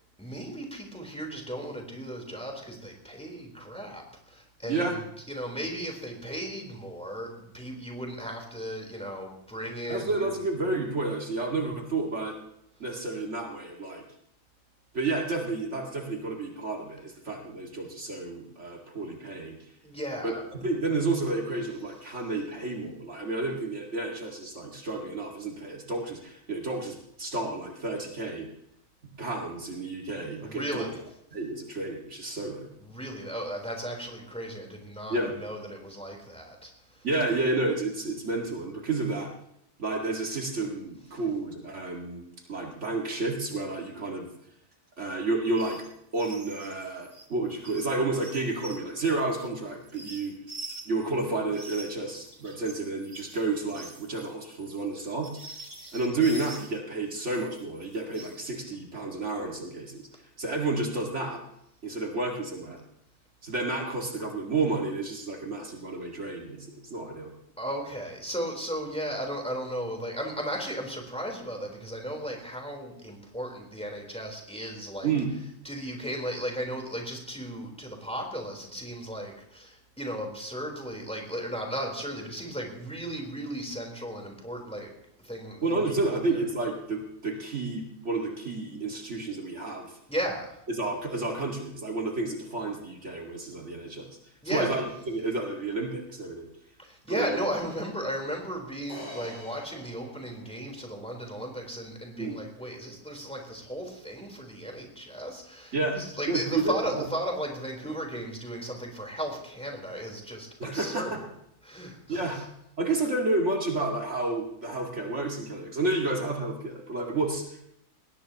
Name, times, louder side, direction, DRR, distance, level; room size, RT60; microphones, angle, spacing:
voice 1, 0.2-10.2 19.8-20.4 30.4-31.0 32.8-37.1 67.6-75.1 75.6-84.9 85.2-86.2 90.1-90.6 94.4-94.8 96.8-111.2 111.6-112.4, equal, 5° left, 1 dB, 3.8 m, -36 dB
voice 2, 4.6-5.0 9.9-12.4 12.8-14.0 14.9-19.6 20.2-28.5 29.2-30.9 31.3-32.7 35.1-35.3 37.0-39.3 39.8-42.2 42.5-44.3 45.0-45.9 46.1-50.3 50.9-55.3 55.9-60.0 60.4-61.4 61.8-62.8 63.4-67.3 75.0-75.4 85.6-90.0 90.7-94.1 94.5-96.5 97.1-97.5 102.2-102.4 105.7-106.0 106.3-107.1 110.6-111.2 112.1-112.4 112.8-117.6, right 2 dB, 60° right, 0 dB, 2.3 m, -30 dB
sound 1, 45.5-45.9 46.1-51.1 51.5-56.8 57.2-58.4, right 2 dB, 35° right, 1.9 m, -45 dB
sound 2, 97.5-100.9, equal, 35° left, 7.3 m, -46 dB
20.5 x 18.0 x 2.9 m, 0.75 s
omnidirectional pair, 1.4 m